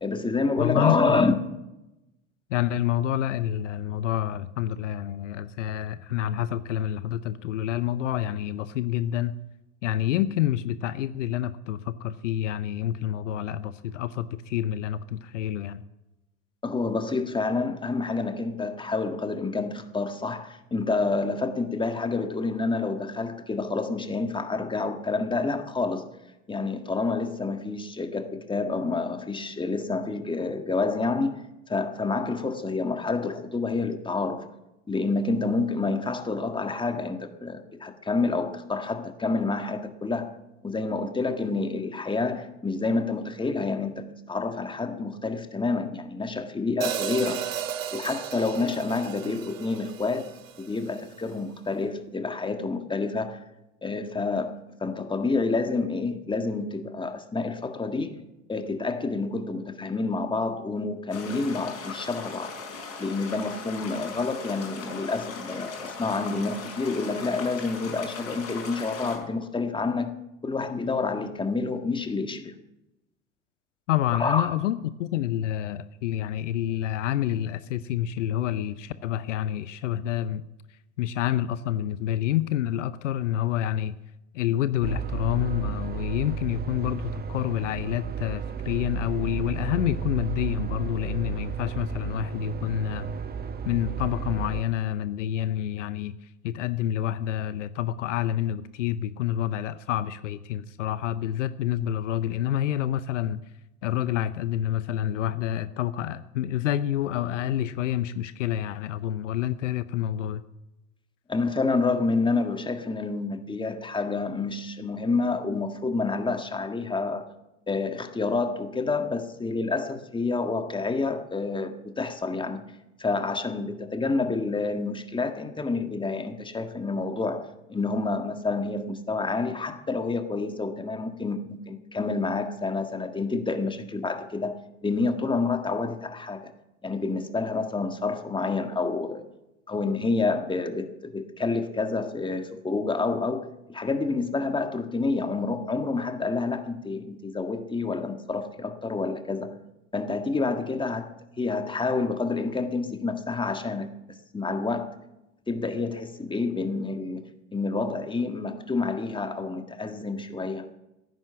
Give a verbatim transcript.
بس زي ما بقول لك عشان يعني الموضوع، لا الموضوع الحمد لله يعني س- يعني على حسب الكلام اللي حضرتك بتقوله، لا الموضوع يعني بسيط جدا. يعني يمكن مش بالتعقيد اللي انا كنت بفكر فيه، يعني يمكن الموضوع لا بسيط، ابسط بكتير من اللي انا كنت متخيله يعني. هو بسيط فعلا. اهم حاجه انك انت تحاول بقدر الامكان تختار صح. انت لفت انتباهي لحاجه بتقول ان انا لو دخلت كده خلاص مش هينفع ارجع والكلام ده، لا خالص. يعني طالما لسه ما فيش كتب كتاب او ما فيش لسه ما فيش ج- جواز يعني، ف- فمعاك الفرصه. هي مرحله الخطوبه هي للتعارف، لانك انت ممكن ما ينفعش تضغط على حاجه. انت ب- هتكمل او بتختار حد تكمل معاه حياتك كلها. وزي ما قلت لك ان الحياه مش زي ما انت متخيلها. يعني انت بتتعرف على حد مختلف تماما، يعني نشأ في بيئة غيرك. وحتى لو نشأ معاك ده بيبقوا اتنين اخوات، وبيبقى تفكيرهم مختلف، بتبقى حياتهم مختلفة. آه، ف... فانت طبيعي لازم ايه، لازم تبقى اثناء الفترة دي آه، تتأكد ان كنتم متفاهمين مع بعض ومكملين بعض مش شبه بعض. لان ده مفهوم غلط يعني، للاسف بسمعه عند الناس كتير يقول لك لا لازم يبقى شبه، انتوا الاتنين شبه بعض، دي مختلفة عنك. كل واحد بيدور على اللي يكمله مش اللي يشبهه. طبعا انا اظن اساسا ال- ال- يعني العامل الاساسي مش اللي هو الشبه، يعني الشبه ده مش عامل اصلا بالنسبه لي. يمكن الاكتر ان هو يعني الود والاحترام، آه، ويمكن يكون برضو تقارب العائلات آه، فكريا، او ال- والاهم يكون ماديا برضو، لان ما ينفعش مثلا واحد يكون من طبقة معينة ماديا يعني يتقدم لواحدة لطبقة أعلى منه بكتير، بيكون الوضع لأ صعب شويتين الصراحة، بالذات بالنسبة للراجل. إنما هي لو مثلا الراجل هيتقدم مثلا لواحدة الطبقة زيه أو أقل شوية مش مشكلة يعني أظن. ولا أنت إيه رأيك في الموضوع ده؟ أنا فعلا رغم إن أنا ببقى شايف إن الماديات حاجة مش مهمة ومفروض ما نعلقش عليها آه، اختيارات وكده، بس للأسف هي واقعية آه، بتحصل يعني. فعشان بتتجنب ال- المشكلات أنت من البداية أنت شايف إن موضوع إن هما مثلا هي في مستوى عالي، حتى لو هي كويسة وتمام ممكن ممكن تكمل معاك سنة سنتين، تبدأ المشاكل بعد كده. لأن هي طول عمرها اتعودت على حاجة. يعني بالنسبة لها مثلا صرف معين أو او ان هي ب- بت- بتكلف كذا في في خروجه او او الحاجات دي بالنسبه لها بقت روتينيه. عمره عمره ما حد قال لها لا انت انت زودتي ولا انت صرفتي اكتر ولا كذا. فانت هتيجي بعد كده هت هي هتحاول بقدر الامكان تمسك نفسها عشانك، بس مع الوقت تبدا هي تحس بايه، بان ال- ان الوضع ايه مكتوم عليها او متأزم شويه.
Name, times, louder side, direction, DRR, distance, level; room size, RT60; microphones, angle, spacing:
voice 1, 0.0-1.3 16.6-26.1 26.5-31.4 31.7-34.5 34.9-40.3 40.6-47.4 47.9-53.4 53.8-58.2 58.5-62.6 63.0-70.1 70.4-72.5 74.2-74.4 111.3-117.3 117.7-122.6 123.0-136.5 136.8-139.2 139.7-149.5 149.9-153.9 154.3-155.0 155.5-160.8, left 3 dB, 15° left, 7 dB, 1.6 m, -28 dB
voice 2, 0.6-1.2 2.5-9.4 9.8-15.8 73.9-80.4 81.0-83.9 84.3-93.1 93.7-103.4 103.8-110.4, left 11 dB, 70° left, 15 dB, 0.8 m, -28 dB
Hi-hat, 46.8-51.0, right 9 dB, 85° right, 0.8 m, -34 dB
sound 1, 61.1-69.2, left 4 dB, 40° left, 5.5 m, -38 dB
sound 2, 84.8-94.6, right 6 dB, 25° right, 1.1 m, -33 dB
14.5 x 11.0 x 7.1 m, 0.93 s
hypercardioid pair, 80°, 38 cm